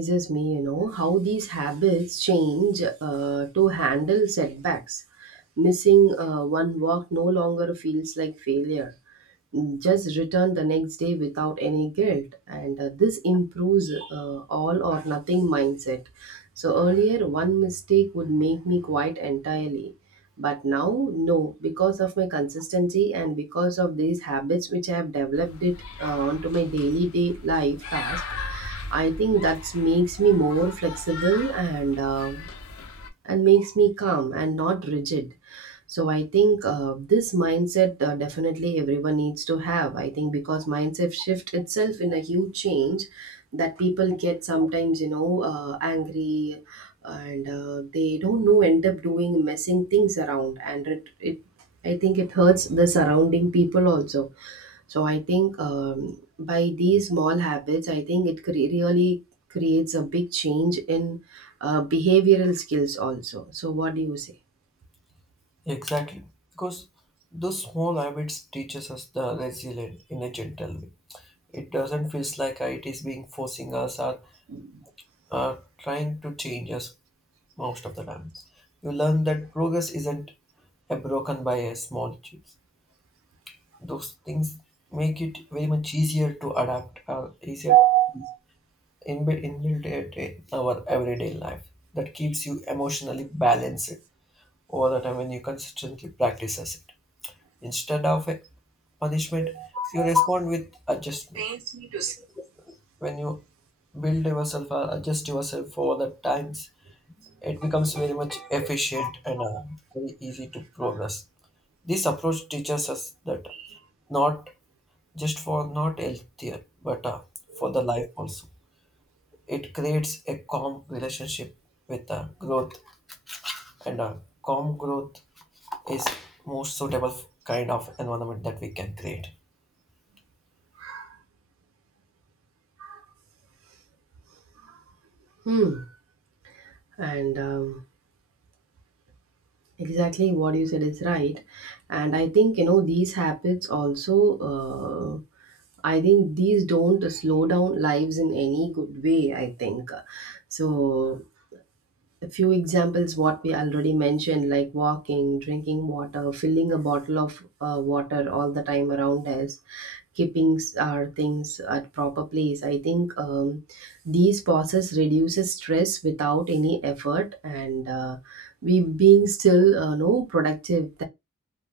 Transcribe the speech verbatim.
Amazes me, you know, how these habits change uh, to handle setbacks. Missing uh, one walk no longer feels like failure. Just return the next day without any guilt, and uh, this improves uh, all or nothing mindset. So earlier, one mistake would make me quite entirely, but now no, because of my consistency and because of these habits which I have developed it uh, onto my daily day life task. I think that makes me more flexible and uh, and makes me calm and not rigid. So I think uh, this mindset uh, definitely everyone needs to have. I think because mindset shift itself in a huge change that people get sometimes, you know, uh, angry, and uh, they don't know, end up doing messing things around, and it, it I think it hurts the surrounding people also. So I think um, by these small habits, I think it cre- really creates a big change in uh, behavioral skills also. So what do you say? Exactly, because those small habits teaches us the resilience in a gentle way. It doesn't feel like it is being forcing us or uh, trying to change us most of the time. You learn that progress isn't a broken by a small chips. Those things make it very much easier to adapt or easier inbuilt inbuilt it in our everyday life. That keeps you emotionally balanced over the time when you consistently practices it. Instead of a punishment, you respond with adjustment. When you build yourself or adjust yourself for the times, it becomes very much efficient and uh, very easy to progress. This approach teaches us that not just for not healthier, but uh, for the life also. It creates a calm relationship with uh, growth, and uh, calm growth is most suitable kind of environment that we can create. Hmm. And um, exactly what you said is right. And I think, you know, these habits also, uh, I think these don't slow down lives in any good way, I think. So a few examples what we already mentioned, like walking, drinking water, filling a bottle of uh, water all the time around us, keeping s- our things at proper place. I think um, these pauses reduces stress without any effort, and uh, we being still uh, no productive.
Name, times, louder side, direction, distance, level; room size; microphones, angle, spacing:
voice 1, 0.0-8.9 9.5-19.9 20.4-32.5 33.2-51.3 51.8-59.2 59.5-64.3 74.6-74.8 87.7-88.3 99.4-99.9 101.4-102.2 109.0-109.1 117.6-117.7 130.8-131.1 132.9-133.0 135.5-135.8 137.0-137.8 139.8-145.2 145.8-151.2 152.3-171.0, right 4 dB, 75° right, 0.6 m, -24 dB
sound 1, 25.3-33.1, left 4 dB, 85° left, 0.6 m, -37 dB
voice 2, 65.7-66.3 66.6-66.8 67.3-71.3 71.5-74.3 75.3-76.9 77.6-78.4 78.8-80.3 80.9-82.4 83.5-83.6 83.8-84.6 84.9-87.8 89.0-91.6 91.9-94.0 94.7-96.8 97.2-97.3 97.6-98.4 99.0-101.4 101.9-103.4 103.9-106.7 107.4-111.2 111.8-113.5 114.1-114.5 115.1-117.2 117.6-118.4 119.5-121.5 121.9-122.8 123.3-125.2 125.6-129.3, equal, ahead, 0.3 m, -29 dB
2.3 x 2.1 x 3.2 m
head